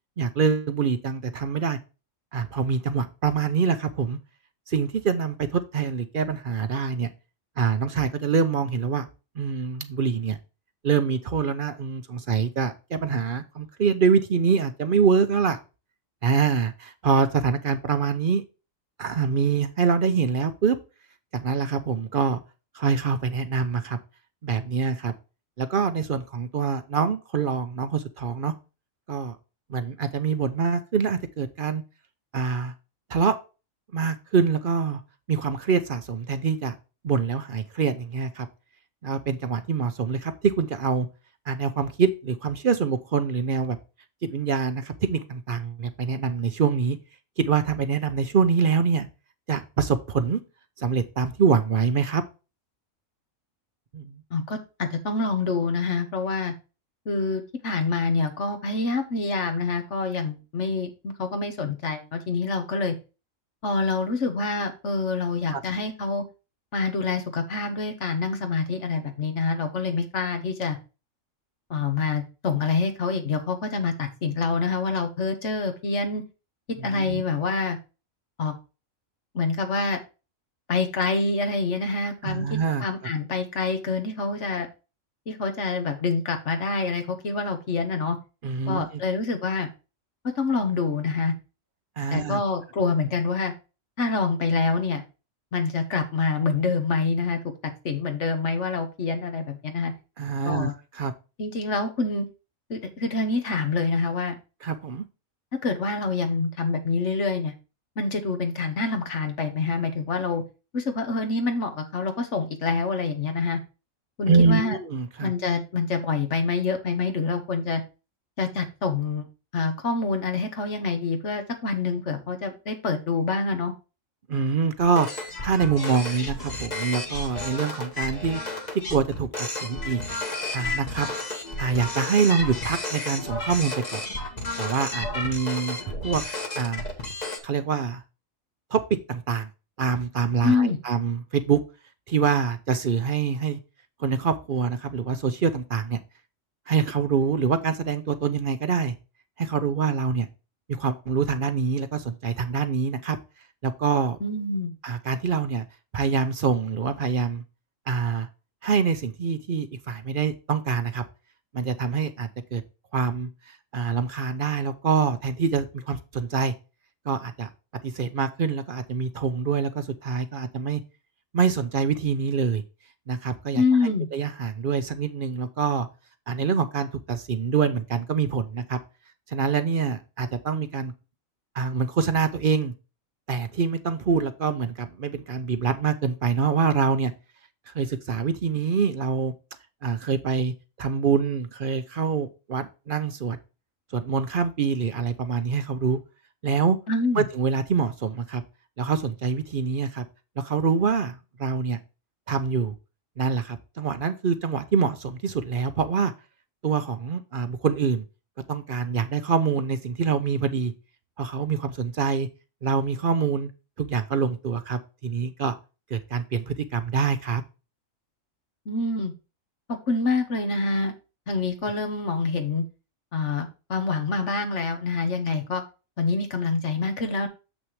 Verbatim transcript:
อยากเลิกบุหรี่จังแต่ทำไม่ได้อาพอมีจังหวะประมาณนี้แหละครับผมสิ่งที่จะนำไปทดแทนหรือแก้ปัญหาได้เนี่ยอ่าน้องชายก็จะเริ่มมองเห็นแล้วว่าอืมบุหรี่เนี่ยเริ่มมีโทษแล้วนะอืมสงสัยจะแก้ปัญหาความเครียดด้วยวิธีนี้อาจจะไม่เวิร์กแล้วล่ะอาพอสถานการณ์ประมาณนี้อ่ามีให้เราได้เห็นแล้วปุ๊บจากนั้นแหละครับผมก็ค่อยเข้าไปแนะนำอะครับแบบเนี้ยครับแล้วก็ในส่วนของตัวน้องคนรองน้องคนสุดท้องเนาะ ก็เหมือนอาจจะมีบทมากขึ้นแล้วอาจจะเกิดการอ่าทะเลาะมากขึ้นแล้วก็มีความเครียดสะสมแทนที่จะบ่นแล้วหายเครียดอย่างเงี้ยครับก็เป็นจังหวะที่เหมาะสมเลยครับที่คุณจะเอาอ่าแนวความคิดหรือความเชื่อส่วนบุคคลหรือแนวแบบจิตวิญญาณนะครับเทคนิคต่างๆเนี่ยไปแนะนำในช่วงนี้คิดว่าถ้าไปแนะนำในช่วงนี้แล้วเนี่ยจะประสบผลสำเร็จตามที่หวังไว้ไหมครับอืมอ๋อก็อาจจะต้องลองดูนะคะเพราะว่าคือที่ผ่านมาเนี่ยก็พยายามพยายามนะคะก็ยังไม่เขาก็ไม่สนใจแล้วทีนี้เราก็เลยพอเรารู้สึกว่าเออเราอยากจะครับให้เขามาดูแลสุขภาพด้วยการนั่งสมาธิอะไรแบบนี้นะคะเราก็เลยไม่กล้าที่จะเอ่อมาส่งอะไรให้เขาอีกเดี๋ยวเขาก็จะมาตัดสินเรานะคะว่าเราเพ้อเจ้อเพี้ยนคิดอือะไรแบบมว่าออกเหมือนกับว่าไปไกลอะไรอย่างเงี้ยนะคะคอวามคิดความาอ่านไปไกลเกินที่เขาจะที่เขาจะแบบดึงกลับมาได้อะไรเขาคิดว่าเราเพี้ยนอะเนาะอืก็เลยมรู้สึกว่าก็ต้องลองดูนะคะอาแต่ก็กลัวเหมือนกันว่าถ้าลองไปแล้วเนี่ยมันจะกลับมาเหมือนเดิมไหมนะคะถูกตัดสินเหมือนเดิมไหมว่าเราเพี้ยนอะไรแบบเนี้ยนะคะอาก็ครับจริงๆแล้วคุณคือคือทางนี้ถามเลยนะคะว่าครับผม ถ้าเกิดว่าเรายังทำแบบนี้เรื่อยๆเนี่ยมันจะดูเป็นการน่ารำคาญไปไหมคะหมายถึงว่าเรารู้สึกว่าเอออันนี้มันเหมาะกับเขาเราก็ส่งอีกแล้วอะไรอย่างเงี้ยนะคะคุณอืคิดว่ามครับมันจะมันจะบ่อยไปไหมเยอะไปไหมหรือเราควรจะจะจัดส่งอ่าข้อมูลอะไรให้เขายังไงดีเพื่อสักวันหนึ่งเผื่อเขาจะได้เปิดดูบ้างอะเนาะอืมก็ถ้าในมุมมองนี้นะครับผมแล้วก็ในเรื่องของการที่ที่กลัวจะถูกตัดสินอีกอานะครับอ่าอยากจะให้ลองหยุดพักในการส่งข้อมูลไปก่อนแต่ว่าอาจจะมีพวกอ่าเขาเรียกว่า topic ต่างๆตามตาม อืม ไลน์ ตามเฟซบุ๊กที่ว่าจะสื่อให้ให้คนในครอบครัวนะครับหรือว่า social ต่างๆเนี่ยให้เขารู้หรือว่าการแสดงตัวตนยังไงก็ได้ให้เขารู้ว่าเราเนี่ยมีความรู้ทางด้านนี้แล้วก็สนใจทางด้านนี้นะครับ แล้วก็อืมอ่าการที่เราเนี่ยพยายามส่งหรือว่าพยายามอ่าให้ในสิ่งที่ที่อีกฝ่ายไม่ได้ต้องการนะครับมันจะทำให้อาจจะเกิดความอ่ารำคาญได้แล้วก็แทนที่จะมีความสนใจก็อาจจะปฏิเสธมากขึ้นแล้วก็อาจจะมีทงด้วยแล้วก็สุดท้ายก็อาจจะไม่ไม่สนใจวิธีนี้เลยนะครับก็ออืยากจะให้มเว้นระยะห่างด้วยสักนิดหนึ่งแล้วก็อ่าในเรื่องของการถูกตัดสินด้วยเหมือนกันก็มีผลนะครับฉะนั้นแล้วเนี่ยอาจจะต้องมีการอ่าเหมือนโฆษณาตัวเอง แต่ที่ไม่ต้องพูดแล้วก็เหมือนกับไม่เป็นการบีบรัดมากเกินไปเนาะว่าเราเนี่ยเคยศึกษาวิธีนี้เราอ่าเคยไปทำบุญเคยเข้าวัดนั่งสวดสวดมนต์ข้ามปีหรืออะไรประมาณนี้ให้เขารู้แล้วอาเมื่อถึงเวลาที่เหมาะสมอะครับแล้วเขาสนใจวิธีนี้อะครับแล้วเขารู้ว่าเราเนี่ยทำอยู่นั่นแหละครับจังหวะนั้นคือจังหวะที่เหมาะสมที่สุดแล้วเพราะว่าตัวของอ่าบุคคลอื่นก็ต้องการอยากได้ข้อมูลในสิ่งที่เรามีพอดีพอเขามีความสนใจ เรามีข้อมูลทุกอย่างก็ลงตัวครับทีนี้ก็เกิดการเปลี่ยนพฤติกรรมได้ครับอืมขอบคุณมากเลยนะคะทางนี้ก็เริ่มมองเห็นอ่าความหวังมาบ้างแล้วนะคะยังไงก็ตอนนี้มีกำลังใจมากขึ้นแล้ว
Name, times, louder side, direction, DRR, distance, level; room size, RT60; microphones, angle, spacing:
voice 1, 0.2-1.8 2.3-4.2 4.7-7.1 7.6-9.1 9.4-10.4 10.8-15.6 16.2-18.4 19.0-20.8 21.3-22.4 22.7-24.0 24.4-25.1 25.6-28.5 29.1-29.4 29.7-31.8 32.3-32.7 33.1-33.4 33.9-35.0 35.3-36.8 37.0-38.5 39.0-41.1 41.5-43.8 44.2-47.0 47.4-49.1 49.5-50.4 50.8-52.2 53.9-54.2 65.5-65.6 76.8-77.2 82.2-82.8 88.4-89.0 92.0-92.4 100.2-101.1 104.6-105.0 114.3-115.3 124.3-128.4 128.9-130.0 130.5-131.2 131.6-134.1 134.6-136.2 136.6-136.8 137.4-138.0 138.7-138.8 139.1-139.5 139.8-141.6 142.1-143.6 144.0-146.0 146.7-148.9 149.4-150.3 150.7-153.2 153.6-154.2 154.8-155.6 155.9-157.4 157.9-158.3 158.6-161.0 161.5-162.6 162.9-166.5 167.1-167.5 167.8-170.8 171.3-172.6 173.1-175.9 176.3-178.8 179.3-180.9 181.5-182.7 183.3-187.1 187.7-189.3 189.8-193.4 193.9-196.0 196.4-196.8 197.2-198.4 198.8-200.0 200.4-201.8 202.3-202.7 203.2-206.1 206.6-208.0 208.5-210.7 211.2-212.3 212.6-213.5 213.8-215.6 215.9-217.4, right 6 dB, 50° right, 11 dB, 0.7 m, -25 dB
voice 2, 54.3-56.5 57.0-62.9 63.6-66.2 66.7-70.8 71.7-76.2 76.7-77.8 78.4-78.5 79.3-80.0 80.7-82.5 82.8-84.7 85.3-88.2 88.7-89.7 90.2-91.3 92.1-93.5 94.0-95.0 95.5-99.9 100.4-100.7 101.4-102.3 102.7-104.3 105.5-107.5 108.0-110.4 110.7-113.6 114.2-114.8 115.2-117.8 118.4-119.3 119.5-123.7 140.4-140.8 154.2-154.7 173.5-174.1 196.9-197.3 218.7-219.1 219.7-220.9 221.3-222.6 223.1-225.6 226.0-227.3, left 4 dB, 60° left, 7 dB, 1.5 m, -26 dB
sound 1, 124.8-137.4, left 2 dB, 35° left, 1.4 m, -32 dB
7.5 x 6.1 x 3.1 m, 0.30 s
omnidirectional pair, 1.4 m